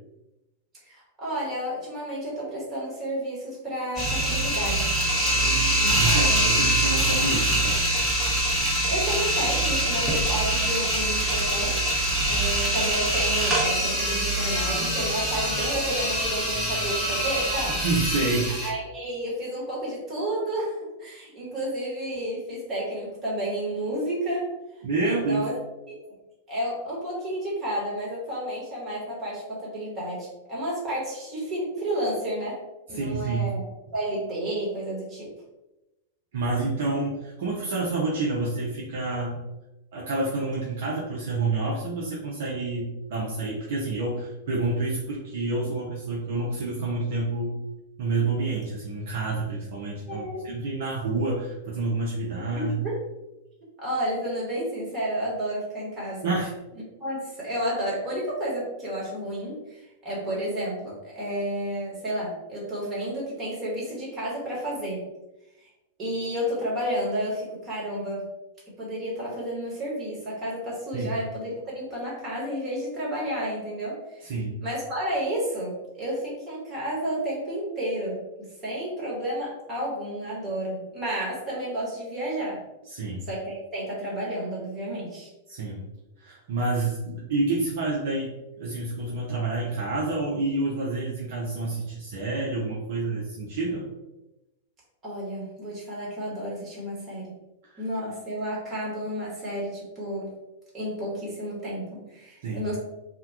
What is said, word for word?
Olha, ultimamente eu tô prestando serviços pra contabilidade. Eu tenho técnico, né, eu faço de administração, eh, também tenho técnico de enfermagem, que é uma parte bem alternativa de não saber o que fazer, sabe? Sei. Aí eu fiz um pouco de tudo, inclusive fiz técnico também em música, Meu então Deus. assim, é um pouquinho de cada, mas atualmente é mais na parte de contabilidade. É umas partes de fi- freelancer, né? Sim, Não sim. é C L T, coisa do tipo. Mas então, como é que funciona a sua rotina? Você fica, acaba ficando muito em casa por ser home office ou você consegue dar uma saída? Porque assim, eu pergunto isso porque eu sou uma pessoa que eu não consigo ficar muito tempo no mesmo ambiente, assim, em casa principalmente. Então, eu tô sempre na rua, fazendo alguma atividade. Olha, sendo bem sincera, eu adoro ficar em casa. Ah, Nossa, eu adoro. A única coisa que eu acho ruim é, por exemplo, é, sei lá, eu tô vendo que tem serviço de casa pra fazer e eu tô trabalhando, aí eu fico, caramba, eu poderia estar fazendo meu serviço, a casa tá suja, ah, sim, eu poderia estar limpando a casa em vez de trabalhar, entendeu? sim. Mas fora isso, eu fico em casa o tempo inteiro, sem problema algum, adoro. Mas também gosto de viajar. Sim, Só que aí tem que estar trabalhando, obviamente. sim. Mas, e o que que você faz daí? Assim, você costuma trabalhar em casa ou, e os lazeres em casa são assistir série, alguma coisa nesse sentido? Olha, vou te falar que eu adoro assistir uma série. Nossa, eu acabo uma série, tipo, em pouquíssimo tempo. Eu não Sim.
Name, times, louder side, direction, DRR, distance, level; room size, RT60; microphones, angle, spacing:
voice 1, 0.8-5.0 5.8-6.5 8.5-11.8 12.3-17.8 18.6-24.5 25.0-25.5 26.0-26.1 26.5-32.6 32.9-33.6 33.9-35.3 50.1-50.4 52.5-52.9 53.8-56.3 57.0-65.1 65.6-65.7 66.0-68.3 68.8-74.3 74.6-78.2 78.6-82.6 83.2-85.3 95.0-97.3 97.8-100.3 100.7-102.8, right 1 dB, 25° right, -6 dB, 1.1 m, -31 dB
sound 1, 4.0-18.7, right 1 dB, 5° right, 0.8 m, -24 dB
voice 2, 5.3-7.8 17.8-18.5 24.8-25.5 32.9-33.5 36.3-39.4 39.9-47.6 48.0-52.9 56.2-56.5 70.9-71.1 74.2-74.6 82.9-83.2 85.5-85.8 86.2-93.9 102.4-102.6, right 3 dB, 55° right, -5 dB, 0.5 m, -28 dB
2.2 x 2.1 x 2.7 m, 0.99 s
figure-of-eight pair, 95°, 0 cm